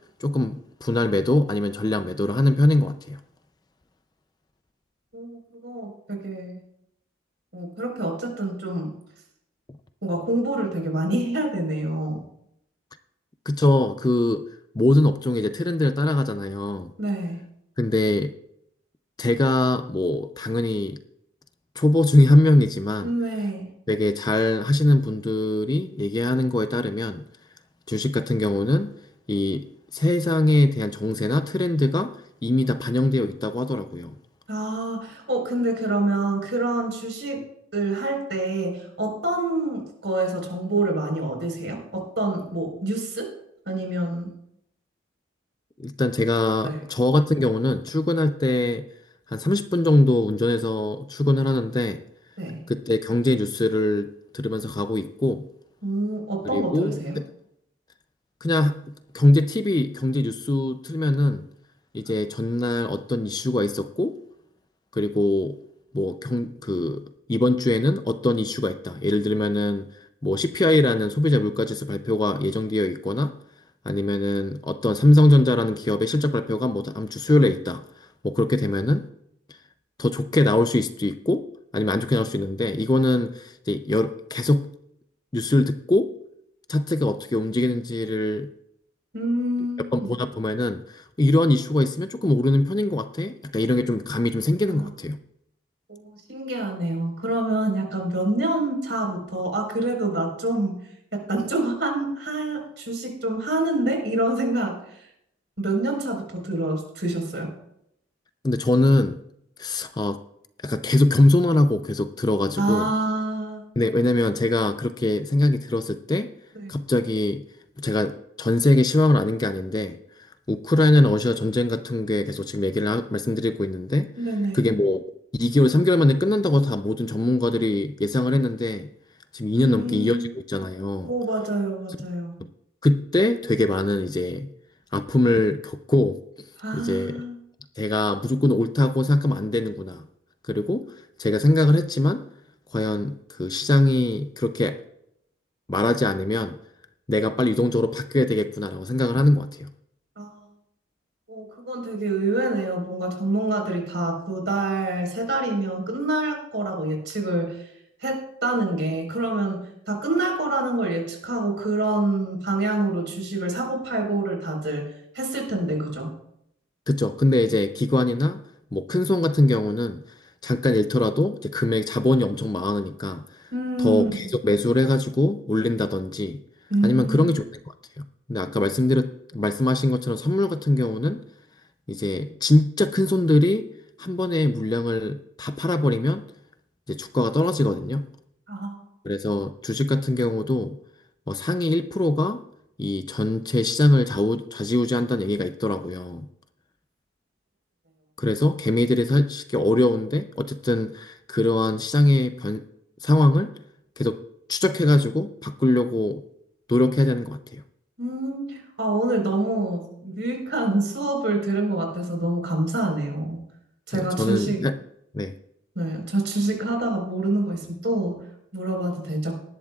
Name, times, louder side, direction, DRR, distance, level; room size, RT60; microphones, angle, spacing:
voice 1, 0.2-3.2 13.5-14.4 14.8-16.9 17.8-18.3 19.2-21.0 21.8-23.1 23.9-27.2 27.9-28.9 29.3-29.7 29.9-32.1 32.4-34.2 45.8-48.8 49.3-52.0 52.7-54.1 54.3-55.4 56.4-57.2 58.4-58.7 59.1-61.5 61.9-64.1 64.9-65.6 65.9-67.0 67.3-69.9 70.2-73.3 73.9-77.8 78.2-79.1 80.0-81.4 81.7-84.7 85.3-86.1 86.7-88.5 89.9-95.2 108.4-109.2 109.6-110.2 110.6-112.9 113.8-116.3 116.7-117.4 117.8-120.0 120.5-124.1 124.5-125.0 125.4-128.9 129.3-131.1 132.8-134.5 134.9-136.2 136.7-137.1 137.8-140.0 140.5-140.8 141.2-142.2 142.7-144.8 145.7-146.6 147.1-149.7 166.9-168.4 168.7-170.0 170.4-173.2 173.8-176.4 176.8-177.4 178.0-181.2 181.9-183.7 184.0-186.2 186.9-188.1 189.0-190.8 191.3-192.4 192.8-196.3 198.2-202.6 203.0-203.5 204.0-204.2 204.5-206.2 206.7-207.6 213.9-214.8 215.1-215.3, left 2 dB, 20° left, 10 dB, 0.4 m, -22 dB
voice 2, 5.1-6.6 7.5-8.9 10.0-12.2 17.0-17.4 23.0-23.7 34.5-37.4 37.7-43.3 43.7-44.3 46.6-46.8 52.4-52.6 55.8-57.2 89.1-90.1 94.7-94.8 95.9-100.8 101.1-105.1 105.6-107.5 112.6-113.7 116.5-116.7 124.1-124.6 129.6-130.2 131.0-132.3 136.6-137.4 150.2-150.5 151.3-157.6 158.0-159.6 159.9-164.9 165.1-166.1 173.5-174.3 176.7-177.4 178.5-178.7 188.5-188.8 208.0-213.4 213.9-214.6 215.7-218.1 218.5-219.3, right 2 dB, 70° right, 2 dB, 4.4 m, -26 dB
19.0 x 11.0 x 2.4 m, 0.75 s
head